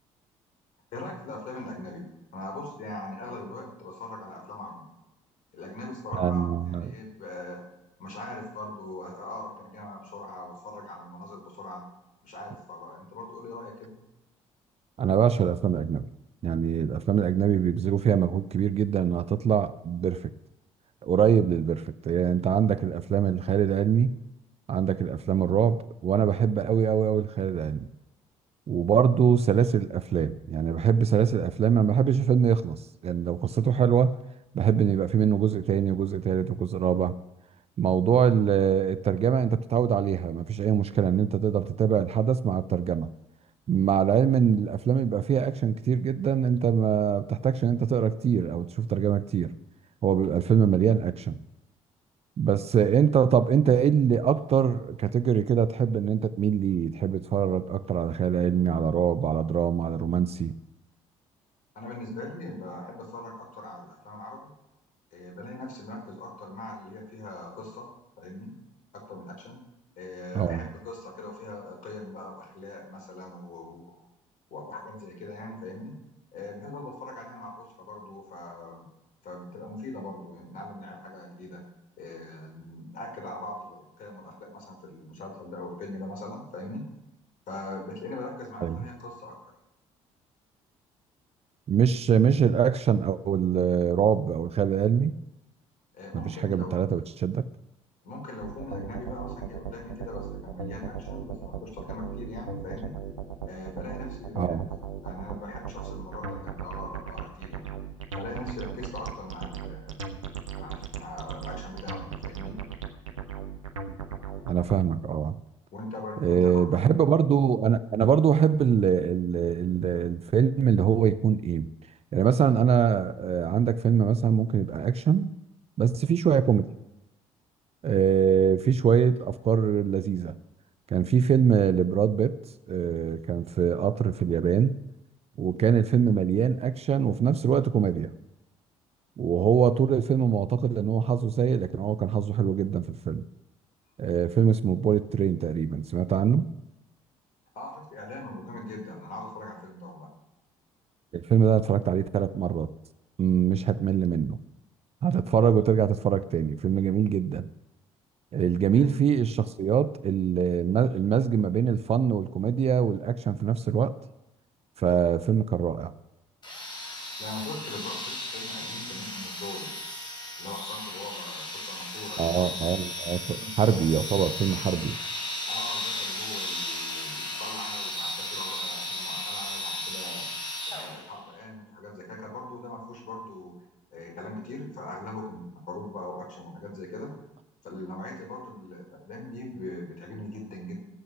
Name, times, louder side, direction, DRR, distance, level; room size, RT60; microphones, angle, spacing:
voice 1, 0.9-4.9 5.5-7.6 8.0-11.8 12.2-14.0 61.7-64.5 65.1-68.6 68.9-69.7 70.0-74.0 74.5-76.0 76.3-78.8 79.2-81.6 82.0-86.8 87.5-89.4 95.9-96.9 98.0-102.9 103.4-107.7 108.1-110.0 110.6-112.6 115.7-116.8 147.5-150.1 158.7-159.0 167.2-169.7 170.4-172.7 173.4-173.8 174.5-174.8 175.5-180.3 180.7-183.6 183.9-187.1 187.6-190.8, left 2 dB, 55° left, 2 dB, 4.2 m, -40 dB
voice 2, 6.1-6.9 15.0-16.1 16.4-20.3 21.0-24.1 24.7-27.9 28.7-34.1 34.5-37.2 37.8-43.1 43.7-49.5 50.0-51.4 52.4-60.5 70.3-70.7 88.6-88.8 91.7-95.1 96.1-97.5 104.4-104.6 114.4-115.4 116.2-121.7 122.1-125.3 125.8-126.7 127.8-130.3 130.9-132.4 132.7-134.7 135.4-138.1 139.2-143.2 144.0-146.5 151.1-152.7 153.2-154.4 155.0-157.5 158.3-164.0 164.8-165.9 172.2-175.0, right 8 dB, 40° right, 14 dB, 0.6 m, -24 dB
sound 1, 98.4-114.8, right 7 dB, 90° right, 0.9 m, -37 dB
sound 2, 166.4-181.2, left 1 dB, 30° left, 4.9 m, -35 dB
14.0 x 8.0 x 6.2 m, 0.94 s
figure-of-eight pair, 50°, 16 cm